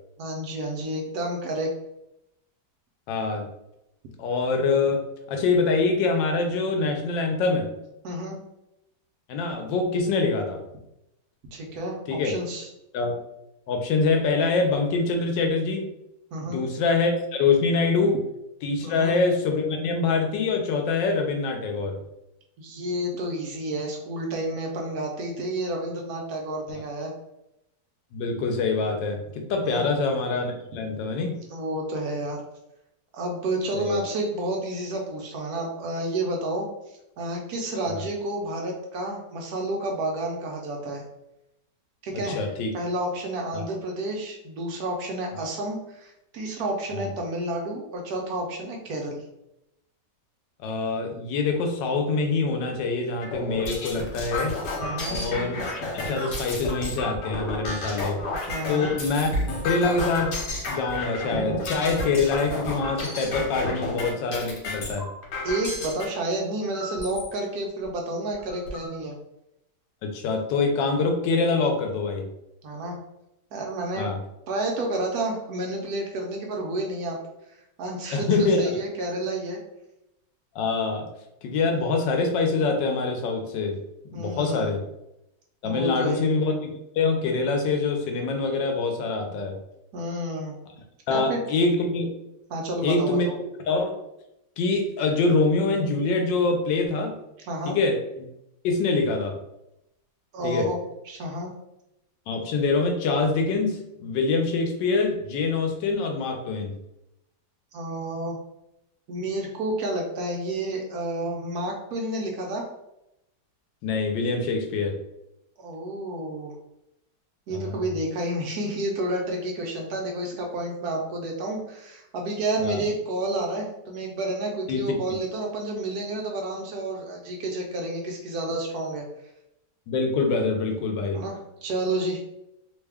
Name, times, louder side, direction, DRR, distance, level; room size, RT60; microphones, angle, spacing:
voice 1, 0.2-1.7 8.0-8.4 11.5-12.7 16.3-16.6 18.8-19.2 22.6-27.1 29.6-29.8 31.5-32.4 33.1-41.0 42.0-42.5 42.7-49.2 54.8-55.2 58.5-58.9 65.4-69.2 72.6-73.0 73.5-74.1 74.5-77.2 77.8-79.6 84.1-84.7 85.6-86.3 89.9-90.5 91.1-91.4 92.5-93.3 97.4-97.8 100.3-100.8 101.1-101.5 107.7-108.4 109.1-112.6 115.6-116.6 117.5-129.0 131.1-132.2, right 1 dB, 70° right, 1 dB, 1.0 m, -30 dB
voice 2, 3.1-3.5 4.2-7.7 9.3-10.6 12.1-12.3 12.9-13.1 13.7-15.9 16.4-18.2 18.6-22.0 28.1-31.4 33.7-34.0 37.9-38.0 42.1-42.7 43.5-43.6 45.3-45.5 46.9-47.1 50.6-54.6 55.1-55.6 55.9-58.2 58.7-65.1 70.0-72.3 74.0-74.2 78.1-78.8 80.5-81.1 81.4-83.8 84.0-84.8 85.6-89.6 91.1-92.1 92.8-93.3 93.7-93.9 94.6-97.1 97.7-98.3 98.6-99.3 100.4-100.7 102.3-106.7 113.8-115.0 117.5-117.8 122.6-122.9 124.7-125.0 129.9-131.2, left 4 dB, 85° left, 4 dB, 1.3 m, -25 dB
sound 1, 53.2-66.1 66.7-67.3 67.8-67.9 68.2-68.9, left 2 dB, 70° left, 1.5 m, -31 dB
3.1 x 2.2 x 3.4 m, 0.85 s
omnidirectional pair, 1.9 m